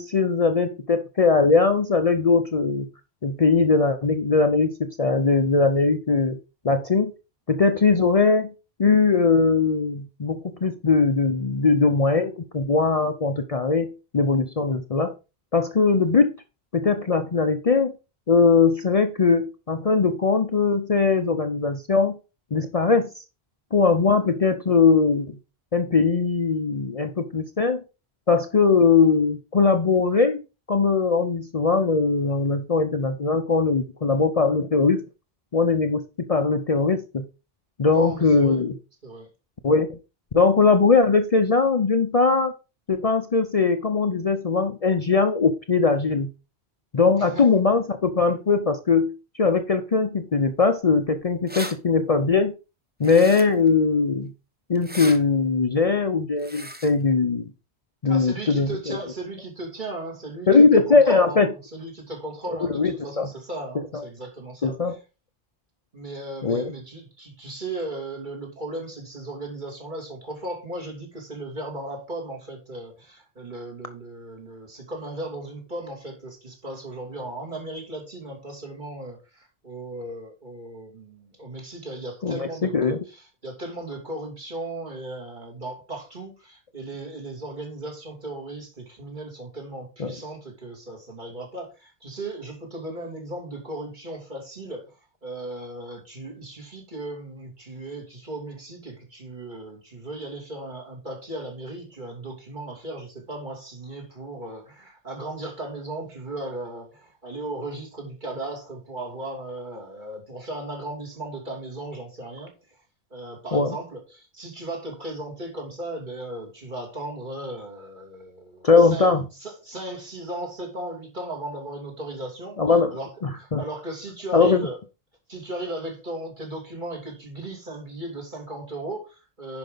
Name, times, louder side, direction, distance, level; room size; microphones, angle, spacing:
voice 1, 0.0-2.9 3.2-6.4 6.6-7.1 7.5-8.5 8.8-15.1 15.5-16.3 16.7-17.9 18.3-22.2 22.5-23.1 23.7-25.4 25.7-27.8 28.3-30.4 30.7-35.0 35.5-37.3 37.8-38.7 39.6-40.0 40.3-42.5 42.9-46.3 46.9-52.5 53.0-54.3 54.7-57.5 58.0-59.0 60.5-61.5 62.7-63.3 63.9-64.0 64.6-65.0 66.4-66.7 82.2-83.0 90.0-90.1 113.5-113.8 118.6-119.2 122.6-122.9 123.2-123.6 124.3-124.7, left 4 dB, 40° left, 0.7 m, -20 dB
voice 2, 37.9-38.6 39.0-39.3 47.2-47.5 58.0-65.0 65.9-94.8 95.2-112.8 113.1-119.1 119.4-124.8 125.3-129.6, right 1 dB, 50° right, 3.1 m, -36 dB
sound 1, 51.0-51.1 51.3-51.7 53.0-53.7 54.7-55.2 56.4-56.9, right 1 dB, 10° right, 0.8 m, -36 dB
10.5 x 5.2 x 3.9 m
omnidirectional pair, 1.0 m